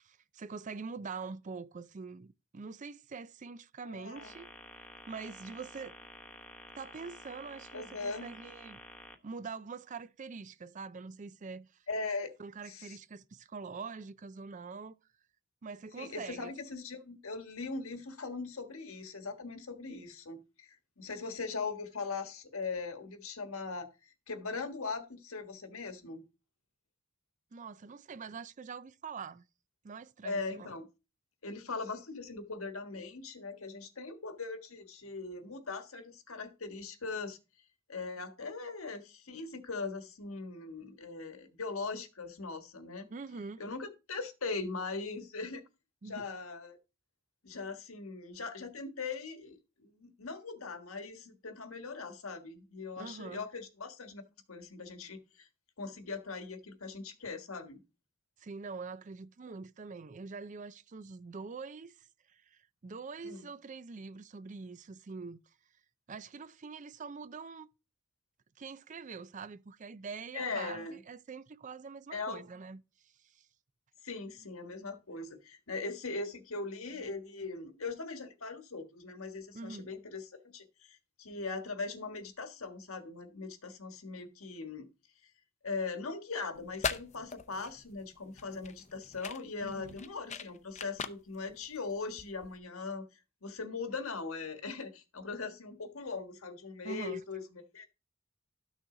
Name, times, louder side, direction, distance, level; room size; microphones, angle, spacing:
voice 1, 0.0-4.5 5.1-6.0 6.8-8.8 9.2-11.7 12.4-15.0 15.6-16.5 27.5-29.4 29.8-30.8 43.1-43.6 46.0-46.3 53.0-53.5 58.4-65.4 66.1-67.7 68.6-72.8 73.2-73.5 79.5-79.9 89.6-90.0 96.8-97.2, right 4 dB, 35° right, 0.4 m, -44 dB
voice 2, 3.8-4.3 7.7-8.3 11.9-12.3 12.7-13.0 16.0-26.2 30.2-30.9 31.4-37.4 37.9-43.1 43.6-45.6 46.0-46.8 47.4-54.2 54.5-55.5 55.8-57.8 63.2-63.5 70.3-71.0 72.1-72.4 74.0-84.9 85.6-93.0 93.4-97.9, left 4 dB, 80° left, 1.5 m, -40 dB
sound 1, 4.2-9.1, left 1 dB, 5° left, 0.9 m, -51 dB
sound 2, 86.5-92.6, left 6 dB, 35° left, 0.6 m, -41 dB
13.0 x 6.4 x 3.8 m
head